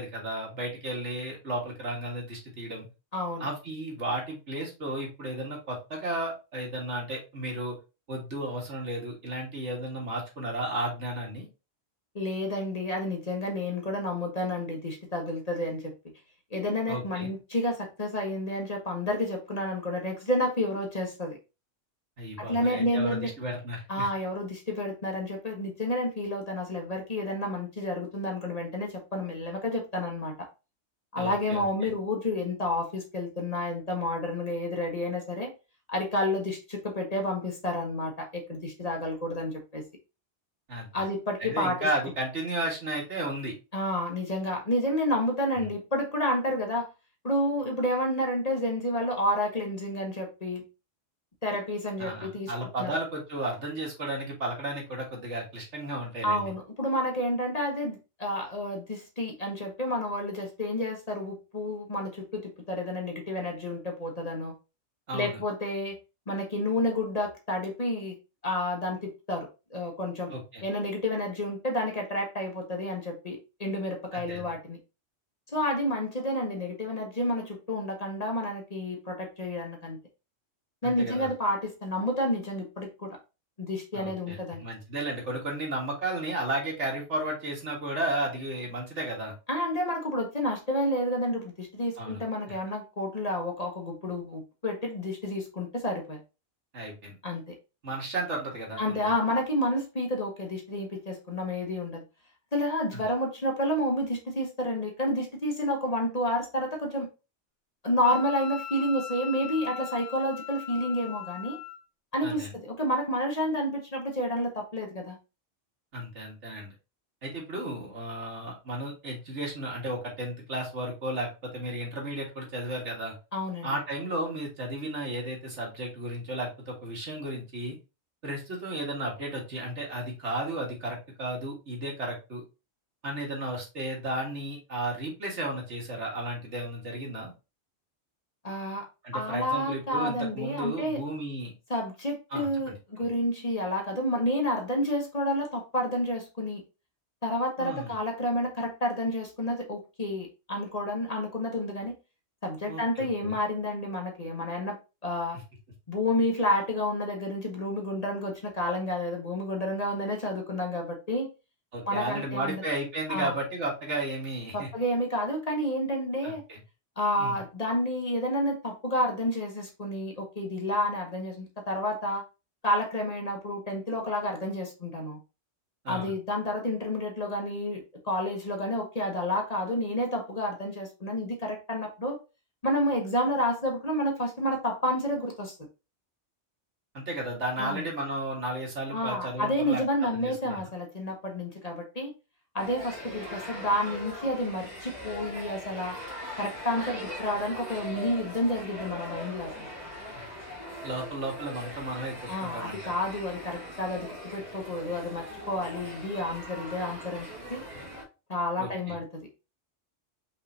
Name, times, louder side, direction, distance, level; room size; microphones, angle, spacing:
voice 1, 0.0-2.9 3.4-7.8 8.1-11.5 16.9-17.3 22.2-24.1 31.2-31.6 40.7-41.1 41.4-43.5 45.5-45.7 52.0-56.5 65.1-65.4 70.3-70.6 74.1-74.4 80.8-81.3 83.9-89.3 92.0-92.5 96.7-97.2 97.8-99.1 102.9-103.0 112.2-112.5 115.9-116.7 117.2-123.2 123.6-127.8 128.2-132.4 133.0-137.3 139.0-141.5 142.3-142.8 147.6-147.9 152.7-153.4 161.7-164.7 166.2-166.6 167.2-167.4 175.8-176.1 186.9-189.8 190.1-190.6 200.1-200.2 200.8-202.9 208.6-209.0, right 1 dB, 90° right, 2.1 m, -34 dB
voice 2, 3.1-3.5 12.1-15.9 16.5-21.4 22.4-23.3 23.9-30.5 31.1-35.5 35.9-39.8 40.9-41.9 43.7-46.9 47.2-50.6 51.4-53.0 56.2-64.5 65.1-66.0 66.3-68.1 68.4-70.3 70.6-74.8 75.5-80.0 80.8-83.2 83.6-84.6 89.5-96.2 97.2-97.6 98.8-102.0 102.5-107.1 107.8-111.6 112.1-115.2 123.3-123.7 138.4-138.9 139.1-141.0 141.7-146.6 147.2-151.9 152.4-154.8 155.0-155.4 155.9-161.3 161.9-162.6 163.1-163.4 164.5-166.4 167.0-172.2 172.6-175.2 175.9-182.2 182.6-185.5 187.6-187.8 188.9-192.1 192.5-196.0 196.4-199.7 202.3-207.6 208.3-209.3, left 1 dB, 35° left, 1.2 m, -30 dB
Wind instrument woodwind instrument, 108.0-111.8, left 9 dB, 90° left, 1.6 m, -39 dB
sound 1, 192.6-208.0, left 1 dB, 30° right, 2.1 m, -41 dB
5.4 x 3.6 x 2.7 m
omnidirectional pair, 1.2 m